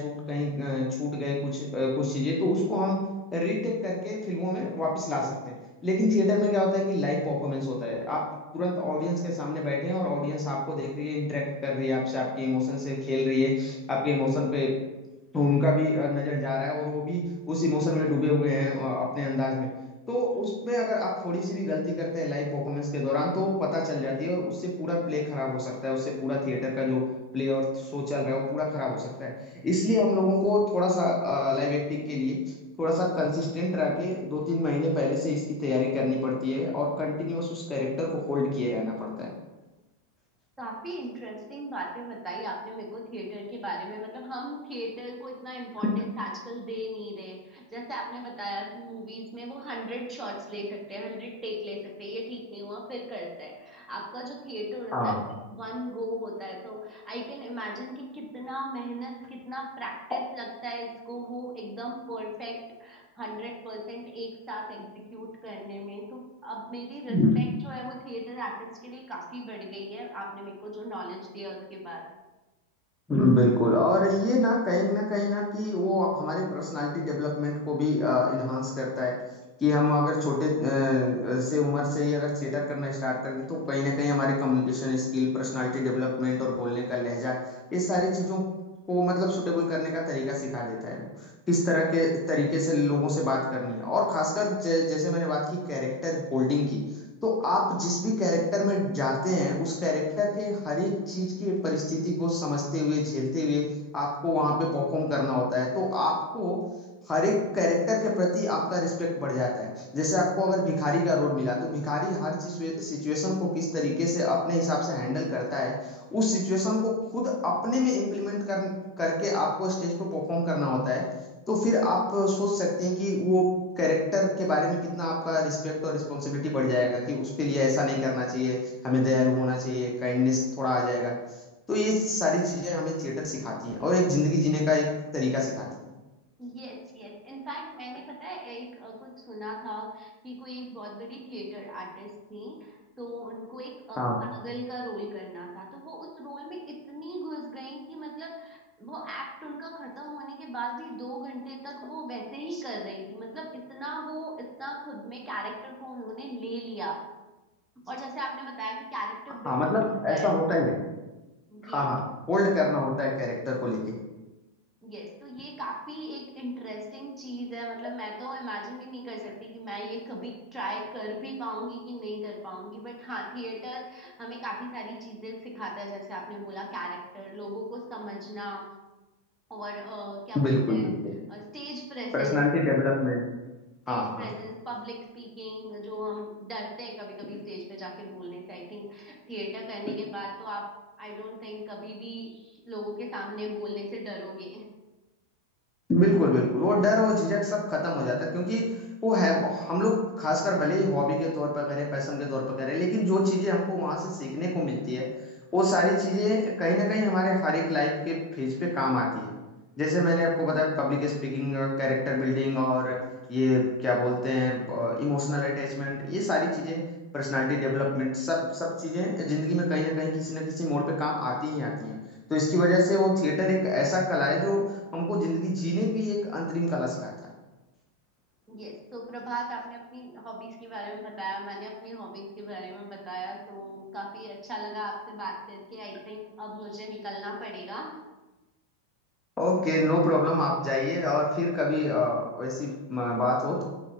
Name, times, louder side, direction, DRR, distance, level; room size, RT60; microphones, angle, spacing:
voice 1, 0.0-3.0 3.3-5.5 5.8-8.2 8.5-14.7 15.3-19.7 20.1-27.0 27.3-39.3 54.9-55.2 67.1-67.4 73.1-79.2 79.6-87.4 87.7-88.4 88.9-96.8 97.2-103.7 103.9-106.6 107.0-118.7 119.0-121.1 121.5-123.5 123.8-131.1 131.7-134.9 135.1-135.7 144.0-144.2 159.5-160.8 161.6-163.9 180.3-180.9 182.1-183.3 183.9-184.3 195.9-198.8 199.0-205.1 205.5-209.3 209.8-213.0 213.3-216.8 217.1-222.0 222.3-227.1 239.4-243.6, left 2 dB, 15° left, -3 dB, 0.8 m, -26 dB
voice 2, 40.6-72.1 136.4-157.0 157.9-159.7 160.1-160.6 161.5-161.9 164.8-178.6 179.5-180.9 181.3-182.3 183.9-190.7 191.0-194.7 228.5-238.0, equal, 15° right, -2 dB, 1.0 m, -38 dB
5.5 x 3.4 x 2.7 m, 1.1 s
figure-of-eight pair, 90°, 0 cm